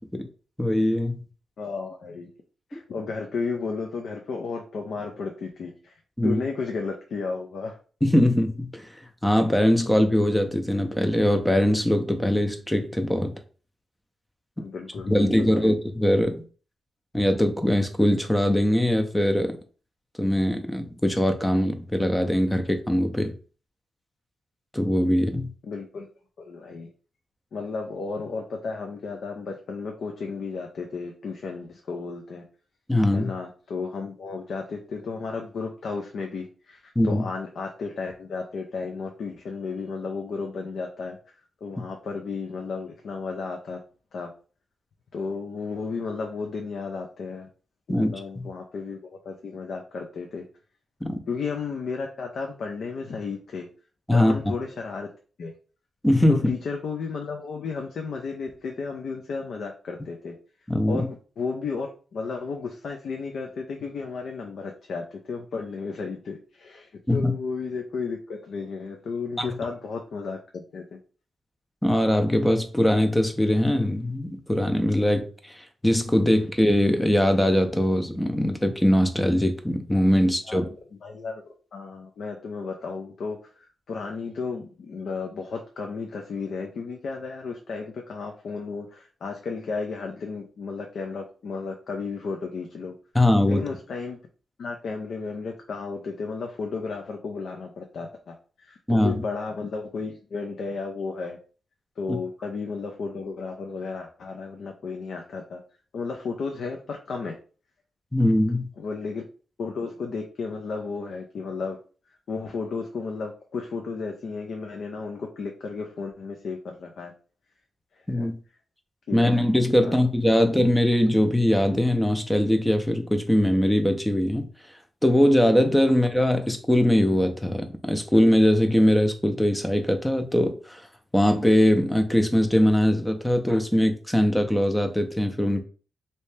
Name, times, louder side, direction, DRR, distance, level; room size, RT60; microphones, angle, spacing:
voice 1, 0.6-1.2 6.2-6.4 8.0-8.9 9.2-13.3 15.1-16.4 17.1-19.6 20.2-23.3 24.7-25.5 32.9-33.3 37.0-37.2 47.9-48.5 51.0-51.2 54.1-54.4 56.0-56.5 60.7-61.1 67.1-67.3 69.4-69.5 71.8-80.7 93.1-93.7 98.9-99.1 102.1-102.2 108.1-108.7 118.1-118.4 119.1-124.5 125.0-130.8 131.1-135.6, left 1 dB, 5° left, 6 dB, 0.5 m, -21 dB
voice 2, 1.6-2.3 2.7-7.8 14.6-15.7 25.6-26.1 26.4-26.9 27.5-32.4 33.1-41.2 41.6-43.8 44.1-44.3 45.1-47.5 47.9-50.4 51.3-53.7 54.1-55.1 55.4-55.5 56.3-60.3 60.9-61.1 61.4-71.0 80.2-80.8 81.0-81.4 81.7-92.9 93.5-94.2 94.6-101.4 102.0-105.6 105.9-107.4 108.8-109.2 109.6-111.8 112.3-117.1 118.1-118.3 119.1-119.3 119.8-120.1, left 4 dB, 65° left, 3 dB, 0.5 m, -33 dB
3.1 x 2.8 x 3.2 m, 0.38 s
wide cardioid pair, 140°, 0 cm